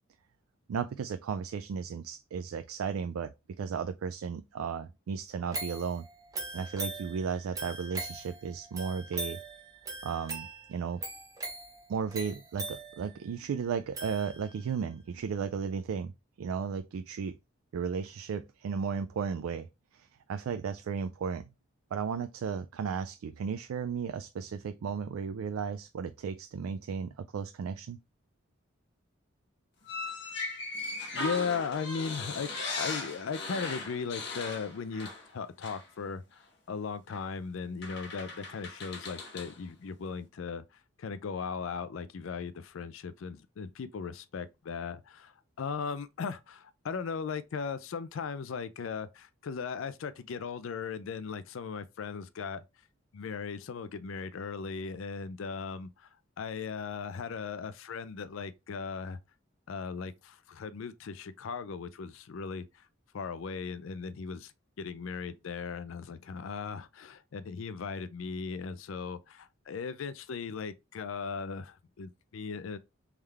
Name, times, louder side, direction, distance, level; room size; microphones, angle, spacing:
voice 1, 0.7-3.3 3.6-6.0 6.5-9.4 10.0-11.0 11.9-16.1 16.4-17.4 17.7-19.7 19.9-21.5 21.9-28.0, right 6 dB, 85° right, 0.3 m, -35 dB
sound 1, 5.5-14.8 15.2-15.3, right 3 dB, 15° right, 0.8 m, -41 dB
sound 2, 29.8-35.3 35.6-35.8 37.1-37.2 37.8-39.5, left 3 dB, 55° left, 1.1 m, -38 dB
voice 2, 31.1-32.5 32.8-52.6 53.1-56.1 56.4-59.2 59.7-62.9 63.1-64.5 64.8-72.8, left 5 dB, 75° left, 0.4 m, -37 dB
3.5 x 3.4 x 3.2 m
head